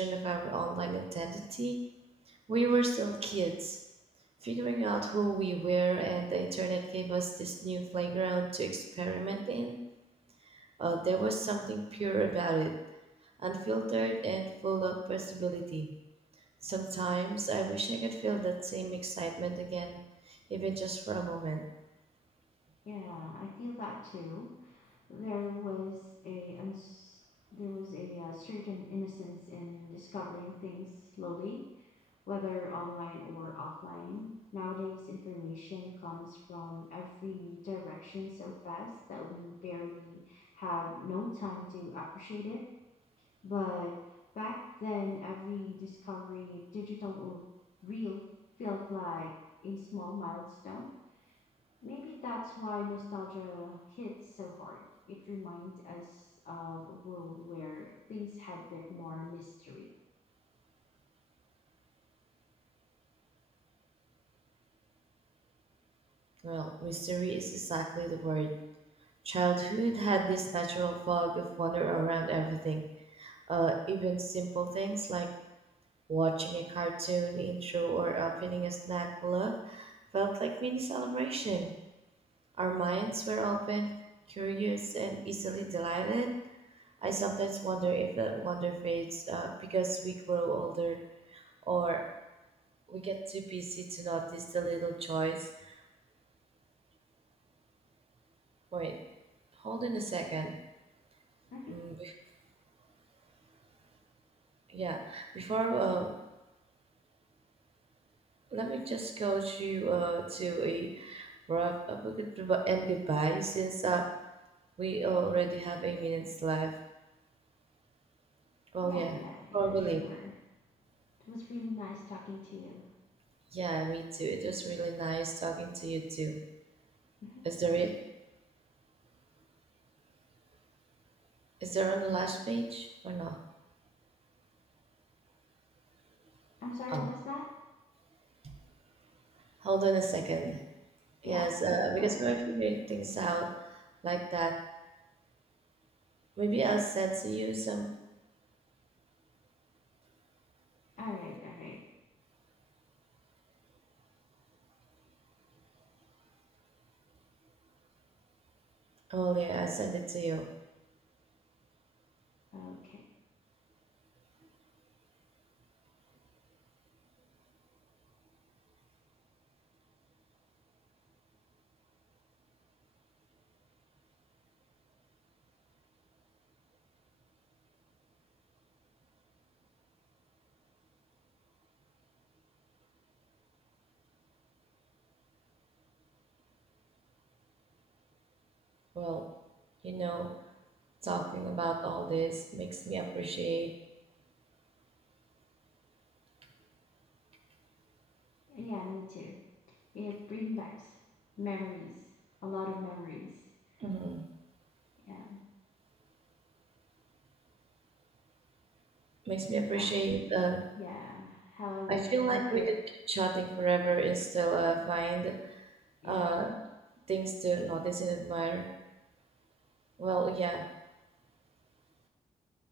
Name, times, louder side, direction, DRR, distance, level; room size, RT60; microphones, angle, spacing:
voice 1, 0.0-1.8 2.5-3.8 4.4-9.8 10.5-12.7 13.4-15.9 16.6-20.0 20.3-21.6 66.4-68.5 69.2-72.8 73.1-75.3 76.1-81.7 82.6-83.9 84.3-86.3 87.0-91.0 91.3-92.0 92.9-95.7 98.7-99.0 99.6-100.5 101.7-102.1 104.7-106.1 108.5-114.0 114.8-116.7 118.7-119.2 119.5-120.0 123.5-126.4 127.4-127.9 131.6-133.4 136.9-137.0 139.6-140.6 141.2-144.5 146.4-147.9 159.1-160.5 188.9-189.2 189.8-190.3 191.0-193.7 203.8-204.2 209.3-210.6 211.9-212.6 213.1-215.7 216.0-216.6 217.1-218.7 220.0-220.6, right 4 dB, 50° right, 4 dB, 0.7 m, -32 dB
voice 2, 22.8-27.2 27.5-31.9 32.3-42.7 43.4-44.0 44.3-47.4 47.8-48.2 48.6-49.4 49.6-50.9 51.8-59.9 101.5-101.8 118.8-120.3 121.2-122.9 127.2-127.5 136.6-137.6 141.2-142.2 151.0-151.8 162.5-163.1 198.5-201.0 201.4-202.1 202.4-203.4 203.7-203.8 205.0-205.4 209.7-209.9 210.8-212.6 216.0-216.5, left 4 dB, 80° left, -3 dB, 0.8 m, -41 dB
6.8 x 2.7 x 5.2 m, 1.0 s
wide cardioid pair, 125°, 13 cm